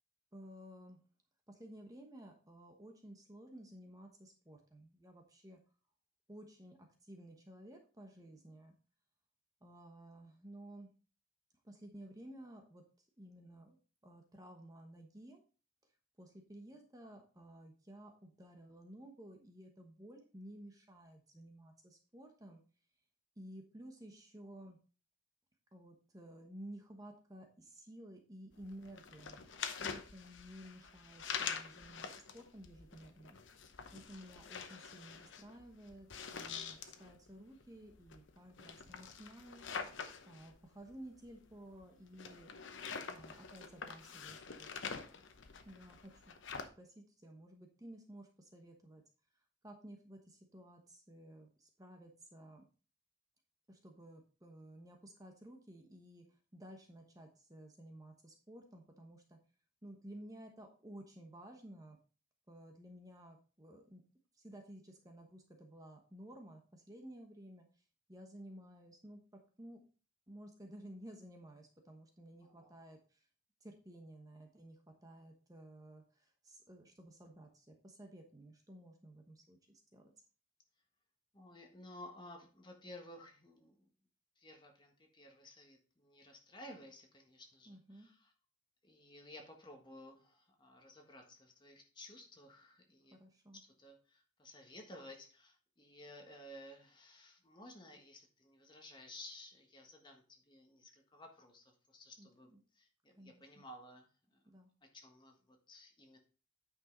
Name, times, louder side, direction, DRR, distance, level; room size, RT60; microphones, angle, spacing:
voice 1, 0.3-1.0 1.5-5.6 6.3-8.7 9.6-10.9 11.6-15.4 16.2-22.6 23.4-24.8 25.7-32.1 32.3-33.6 33.9-42.5 43.1-44.7 45.6-46.3 46.8-49.0 49.3-52.7 53.7-59.4 59.8-62.0 62.5-64.0 64.3-67.8 68.1-69.8 70.3-73.3 73.6-80.1 87.7-88.1 93.2-93.6 102.2-102.6 103.2-103.6 104.5-104.7, right 1 dB, 20° right, 3 dB, 1.1 m, -54 dB
sound 1, 28.5-46.7, left 6 dB, 65° left, 0.9 m, -46 dB
voice 2, 81.3-83.9 84.4-88.3 88.8-93.2 93.6-104.4 104.8-106.2, left 1 dB, 25° left, 2 dB, 1.5 m, -55 dB
9.4 x 5.5 x 3.9 m, 0.36 s
head